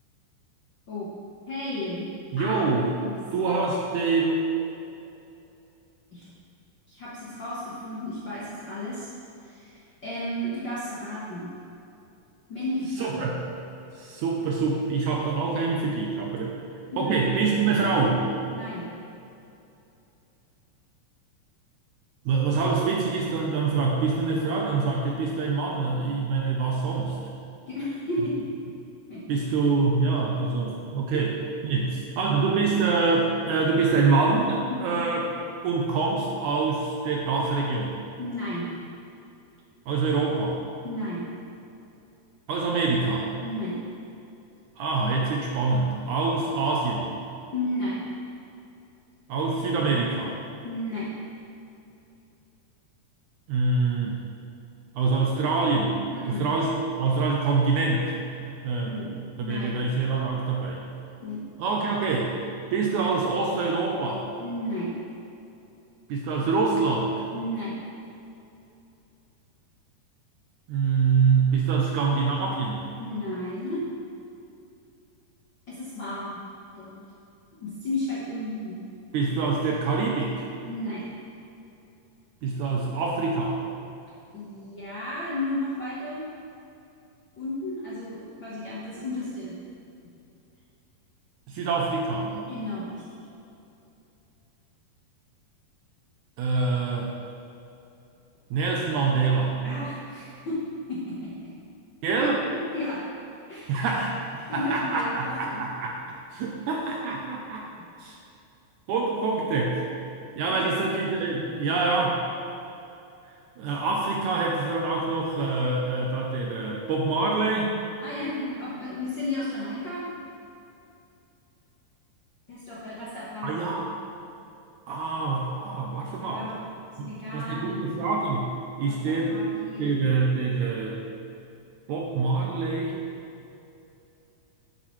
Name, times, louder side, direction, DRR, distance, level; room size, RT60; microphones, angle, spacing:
voice 1, 1.5-3.5 6.1-6.3 6.9-9.1 9.4-11.5 12.5-13.2 16.9-17.2 18.5-18.9 27.7-28.6 29.1-29.2 31.1-31.3 31.7-31.8 34.7-35.1 38.2-38.7 40.8-41.3 43.4-43.8 47.5-48.1 50.6-51.1 56.1-56.5 58.8-59.1 59.4-59.7 61.2-61.4 64.4-65.0 67.3-67.8 73.0-73.9 75.7-76.4 76.7-77.0 77.6-78.9 80.6-81.1 84.3-86.2 87.4-89.6 92.2-93.2 99.6-101.5 102.5-103.0 103.5-103.8 104.5-105.6 110.5-110.7 118.0-120.1 122.5-123.6 126.2-126.6 126.9-127.9 128.9-130.0, left 1 dB, 55° left, -9 dB, 1.3 m, -33 dB
voice 2, 2.3-2.9 3.3-4.4 13.0-13.4 14.0-16.5 17.0-18.3 22.3-27.2 29.3-31.3 31.6-35.3 35.6-38.0 39.9-40.6 42.5-43.3 44.8-47.1 49.3-50.4 53.5-54.2 55.0-58.9 59.4-60.8 61.6-62.4 62.7-64.3 66.1-67.2 70.7-72.9 79.1-80.5 82.4-83.6 91.5-92.3 96.4-97.1 98.5-99.6 102.0-102.5 103.7-106.0 106.3-107.7 108.0-108.2 108.9-109.8 110.4-112.2 113.3-117.7 123.4-123.9 124.9-126.5 127.0-128.5 128.8-129.4 129.8-131.0 131.9-133.0, right 4 dB, 75° right, -1 dB, 1.9 m, -25 dB
11.0 x 7.7 x 3.2 m, 2.7 s
omnidirectional pair, 4.0 m